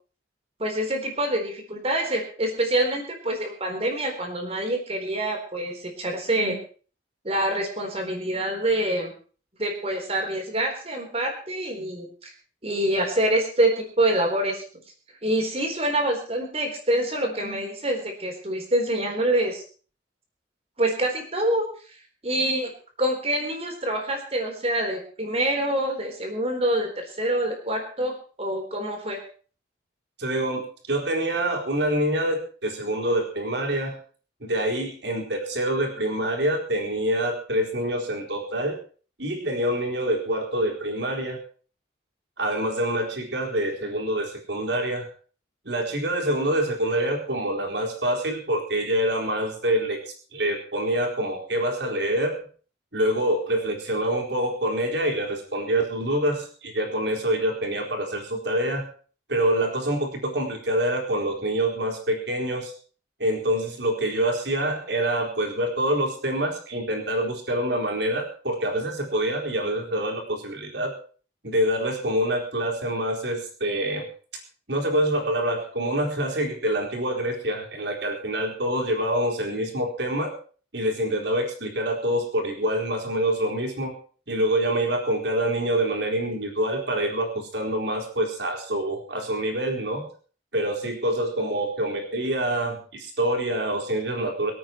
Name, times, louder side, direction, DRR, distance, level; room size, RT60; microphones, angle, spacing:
voice 1, 0.6-6.6 7.2-9.1 9.6-12.3 12.6-14.6 15.2-19.6 20.8-22.0 22.2-22.7 23.0-29.2, right 1 dB, 35° right, 3 dB, 4.0 m, -26 dB
voice 2, 30.2-34.0 34.4-38.8 39.2-41.4 42.4-45.1 45.6-50.0 50.3-52.4 52.9-58.8 59.3-62.7 63.2-70.9 71.4-74.1 74.7-80.3 80.7-83.9 84.3-90.1 90.5-94.5, right 1 dB, 70° right, 2 dB, 4.3 m, -26 dB
24.5 x 8.7 x 4.5 m, 0.41 s
head